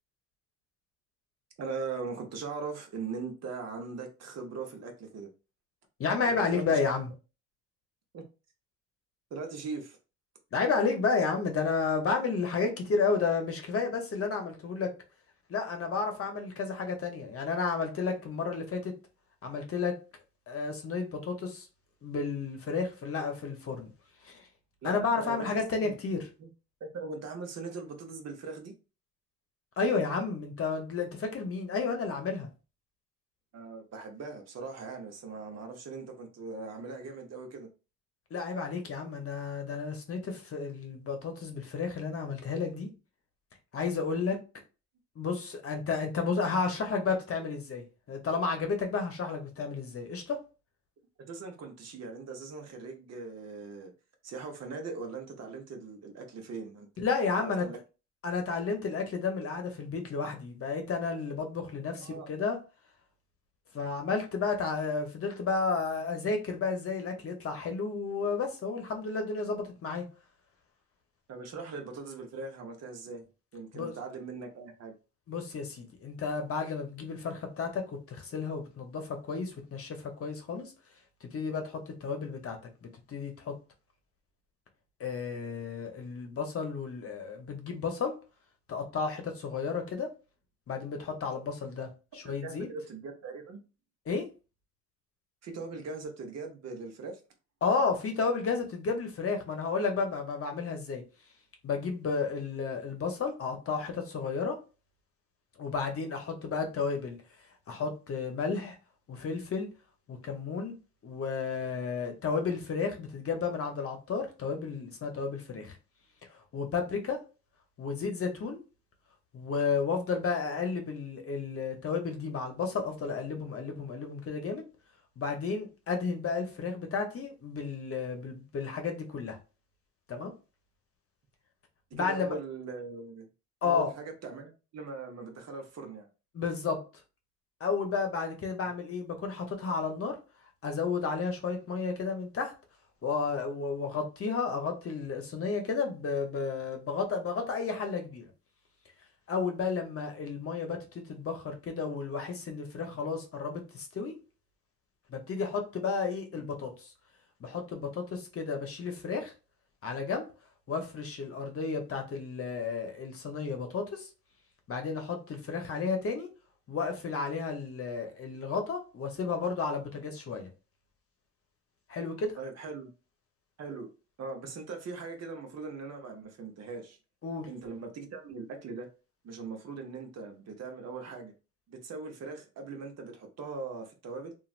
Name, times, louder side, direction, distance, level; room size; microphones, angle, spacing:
voice 1, 1.6-5.3 6.2-6.8 8.1-8.3 9.3-10.0 24.8-25.9 26.4-26.5 26.8-28.7 33.5-37.7 51.3-53.9 54.2-56.9 57.4-57.8 62.0-62.3 71.3-73.2 73.5-74.9 92.2-93.6 95.4-97.2 131.9-133.3 133.6-136.1 156.3-156.4 172.4-172.9 173.6-173.9 174.2-177.0 177.5-178.9 179.2-181.3 181.7-184.4, right 4 dB, 60° right, 0.9 m, -40 dB
voice 2, 6.0-7.1 10.5-14.9 15.5-19.0 19.4-20.0 20.5-21.7 22.0-23.9 24.2-24.4 24.8-26.3 29.8-32.5 38.3-42.9 43.7-44.4 45.2-50.4 57.0-57.7 58.2-62.6 63.7-70.1 73.7-74.0 75.3-80.7 81.2-83.5 85.0-88.1 88.7-90.1 90.7-92.7 94.1-94.3 97.6-101.0 101.6-104.6 105.6-107.2 107.7-108.8 109.1-109.7 110.1-110.8 111.0-115.8 116.5-117.2 117.8-118.6 119.3-124.6 125.2-129.4 130.1-130.3 131.9-132.4 133.6-133.9 136.3-136.8 137.6-140.2 140.6-142.5 143.0-148.2 149.3-154.1 155.1-156.9 157.4-159.3 159.8-160.3 160.7-164.1 164.7-166.3 166.7-170.5 171.9-172.4 177.2-177.5, left 5 dB, 50° left, 0.8 m, -32 dB
3.0 x 2.4 x 2.4 m
cardioid pair, 90°, 30 cm